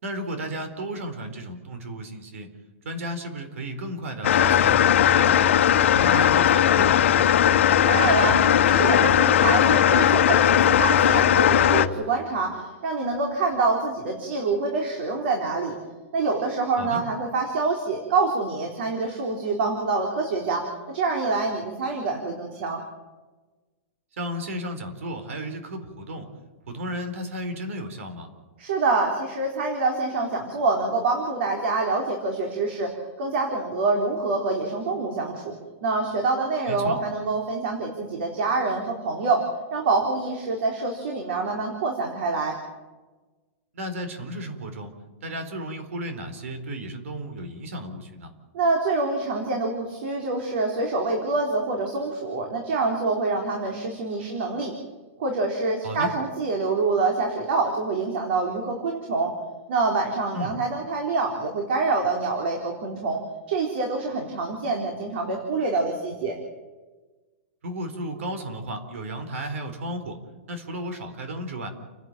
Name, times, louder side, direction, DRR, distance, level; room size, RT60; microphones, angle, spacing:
voice 1, 0.0-2.5 2.8-5.5 5.9-7.5 16.8-17.0 24.2-26.3 26.6-28.3 36.7-37.0 43.7-44.9 45.2-48.3 55.8-56.1 60.3-60.6 67.6-70.2 70.5-71.7, equal, 75° right, 8 dB, 4.3 m, -34 dB
sound 1, 4.2-11.9, left 10 dB, 65° left, 1.3 m, -18 dB
voice 2, 7.8-15.8 16.1-22.8 28.6-39.4 39.7-42.6 48.5-54.7 55.2-59.3 59.7-63.2 63.5-66.4, right 3 dB, 50° right, 1 dB, 4.0 m, -26 dB
30.0 x 11.0 x 9.2 m, 1.3 s
supercardioid pair, 170°, 7 cm